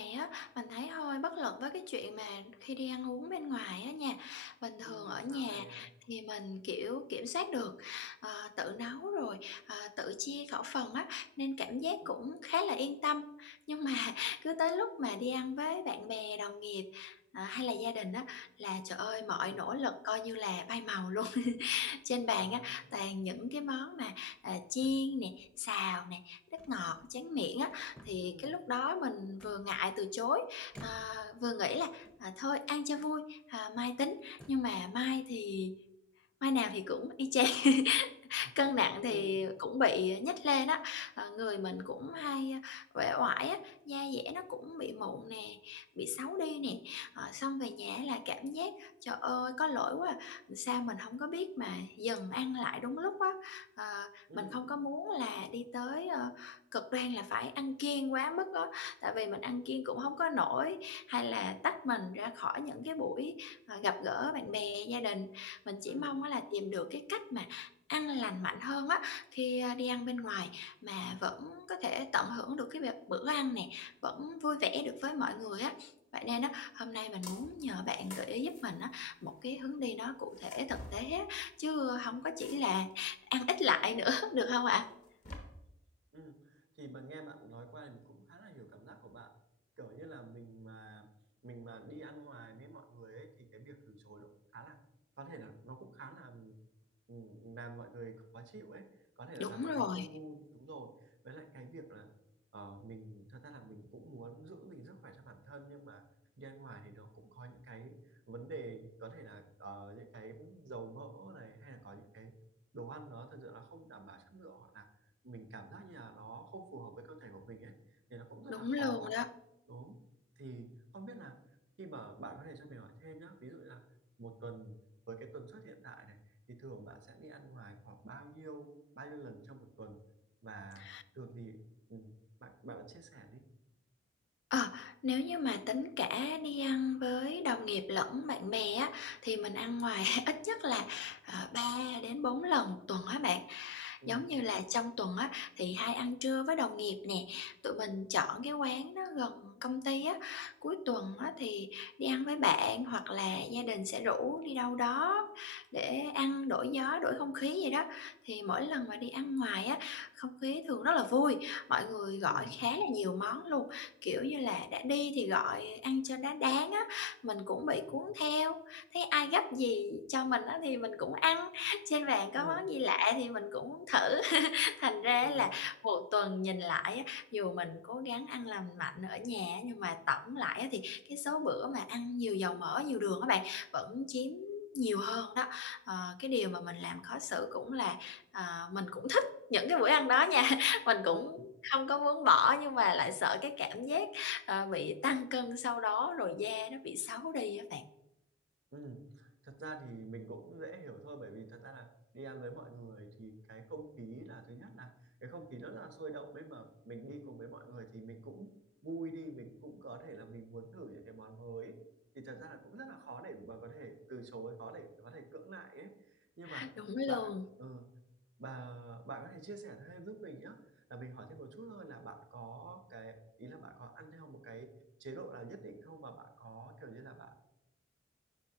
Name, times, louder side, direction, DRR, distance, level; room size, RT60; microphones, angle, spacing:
voice 1, 0.0-35.7 36.4-84.9 99.4-100.1 118.5-119.3 130.8-131.0 134.5-197.8 216.5-217.4, left 6 dB, 70° left, 15 dB, 0.3 m, -35 dB
voice 2, 4.8-5.9 12.0-12.1 19.3-19.6 22.4-23.0 28.2-28.5 39.1-39.4 54.3-54.6 65.9-66.2 86.1-86.4 86.8-89.3 89.8-91.1 91.4-94.8 95.2-96.6 97.1-98.9 99.2-100.9 101.2-102.1 102.5-106.0 106.4-107.9 108.3-112.3 112.7-114.9 115.2-117.7 118.1-119.1 119.7-120.0 120.4-121.4 121.8-123.8 124.2-124.7 125.1-126.2 126.5-128.7 128.9-130.0 130.4-130.8 131.1-131.6 131.9-132.1 132.4-133.4 144.0-144.3 162.3-162.5 172.4-172.6 175.2-175.4 191.1-191.2 198.7-201.9 202.1-204.9 205.2-208.5 208.8-211.8 212.1-215.9 216.4-216.7 217.0-217.2 217.6-217.9 218.4-220.6 220.9-224.7 225.0-227.4, right 3 dB, 75° right, 8 dB, 0.7 m, -48 dB
sound 1, 20.3-20.6 21.4-22.2 22.9-23.2 23.6-23.7 24.2-24.6 24.8-25.5 26.6-27.3 27.6-28.4 29.4-30.2 30.7-31.4 31.9-32.6 33.0-33.2 33.8-33.9 34.3-34.8, equal, 5° left, 0.6 m, -57 dB
sound 2, 77.2-77.6 77.9-79.5 80.3-81.0 82.4-82.9 83.6-83.7 84.8-85.4, left 2 dB, 45° left, 0.9 m, -49 dB
8.8 x 5.3 x 2.8 m, 0.84 s
head